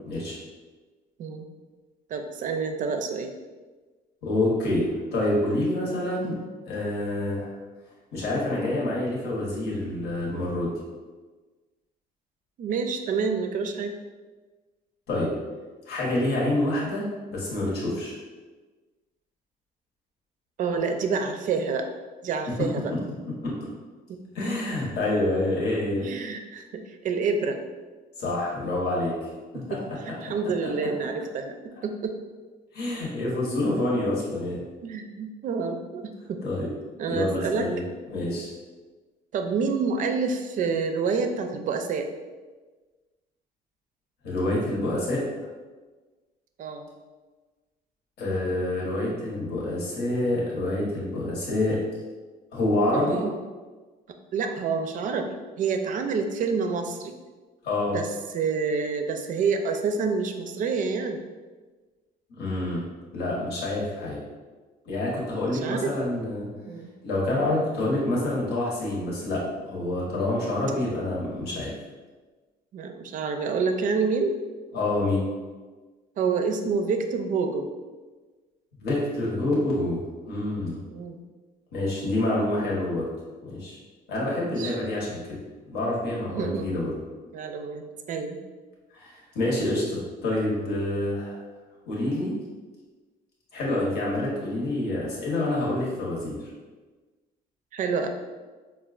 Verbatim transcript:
ماشي. إمم. طب اسألني أنت بقى سؤال. اوكي طيب قولي لي مثلا، آه مش عارف انا جايه معايا ليه فوازير ال- المره دي. ماشي تمام، ما جراش حاجة. طيب، حاجه ليها عين واحده بس ما بتشوفش. آه، لأ دي بقى عارفاها بقى، دي عارفاها بقى. ايوه ايوه، ايه هي؟ الإبرة. صح، برافو عليك. الحمد لله إني عرفتها. هي فزوره فاني اصلا يعني. آه. طيب أنا يلا أسألك. اسالي، ماشي. طب مين مؤلف آه، رواية بتاعة البؤساء؟ روايه البؤساء. آه. آه روايه البؤساء، روايه البؤساء. هو عربي؟ آه. لأ هو مش عربي، هي اتعملت فيلم مصري. اه. بس آه، بس هي أساسا مش مصرية يعني. امم لا مش عارف الحقيقه. يعني كنت هقول مش لك عارف. مثلا، آه، مم. لو كان عربي كنت هقول لك مثلا طه حسين، بس لا هو طالما مش عربي يبقى انا مش عارف. لا مش عربي، أقول لك يعني مين. اه مين؟ هو اسمه فيكتور هوجو. فيكتور هوجو. امم مم. ماشي، دي معلومة حلوة برضه. ماشي، انا بحب اللعبة ماشي. دي عشان كده بعرف بيها معلومات جديدة برضه. معلومات، أيوة. ماشي قشطة. طيب آه، قوليلي. حلو أوي، انتي عمالة تقوليلي أسئلة وانا هقولك فوازير. حلو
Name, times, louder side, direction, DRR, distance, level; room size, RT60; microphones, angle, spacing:
voice 1, 0.1-0.4 4.2-6.3 6.7-7.5 8.1-10.8 15.1-15.3 15.9-18.2 22.6-23.0 23.4-23.7 24.3-26.1 28.2-29.1 29.7-29.8 32.7-34.6 36.4-36.7 37.1-37.8 38.1-38.5 44.2-45.2 48.2-51.8 52.5-53.2 57.6-58.0 62.3-62.8 63.1-64.2 64.9-66.5 67.0-71.7 74.7-75.3 78.8-80.8 81.7-83.1 83.4-83.8 84.1-85.4 85.7-87.0 88.9-91.4 91.8-92.3 93.5-96.5, left 1 dB, 80° left, -4 dB, 1.1 m, -27 dB
voice 2, 2.1-3.3 12.6-13.9 20.6-21.9 22.2-22.9 24.1-24.2 26.0-27.6 29.5-29.8 30.0-31.6 31.8-32.2 34.8-36.4 37.0-37.7 39.3-42.1 46.6-46.9 52.9-53.4 54.3-57.1 57.9-58.1 58.3-61.2 65.4-65.9 66.7-66.9 72.7-74.3 76.2-77.7 80.9-81.2 84.3-84.8 86.3-86.7 87.3-88.4 97.7-98.1, right 5 dB, 50° right, 6 dB, 0.4 m, -28 dB
4.3 x 2.3 x 2.4 m, 1.3 s
cardioid pair, 110°, 17 cm